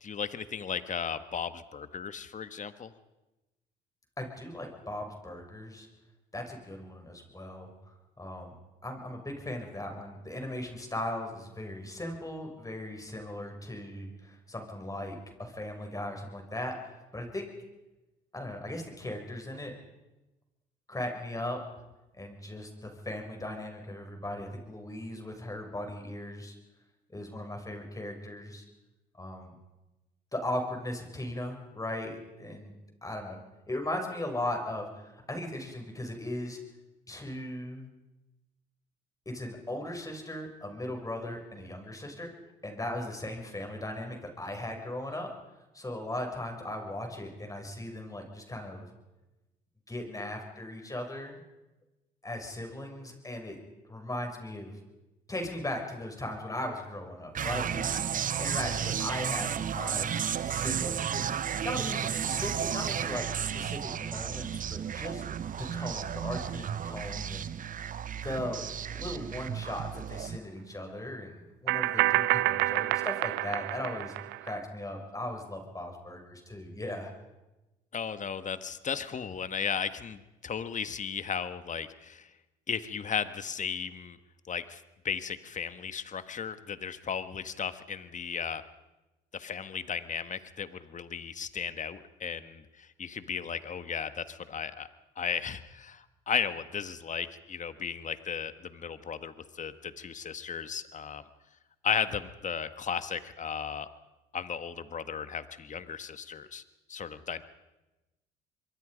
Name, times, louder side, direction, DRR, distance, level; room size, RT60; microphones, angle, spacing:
voice 1, 0.0-2.9 77.9-82.3 82.7-84.2 84.5-88.6 89.3-94.9 95.2-101.2 101.8-103.9 104.3-106.6 106.9-107.4, left 7 dB, 40° left, 12 dB, 1.6 m, -35 dB
voice 2, 4.2-5.9 6.3-7.7 8.2-8.6 8.8-17.5 18.3-19.7 20.9-21.6 22.2-26.5 27.1-28.6 29.2-29.5 30.3-32.7 33.0-33.4 33.7-36.6 37.1-37.9 39.3-42.3 42.6-45.3 45.7-48.9 49.9-51.4 52.2-53.6 53.9-54.8 55.3-65.2 65.7-67.8 68.2-74.2 74.4-77.1, left 1 dB, 20° left, 3 dB, 6.8 m, -38 dB
Filter Dance, 57.3-70.4, right 8 dB, 45° right, 1.0 m, -33 dB
sound 1, 69.6-69.7 71.7-74.5, right 17 dB, 75° right, 0.7 m, -28 dB
26.0 x 22.5 x 5.3 m, 1.0 s
supercardioid pair, 60°, 18 cm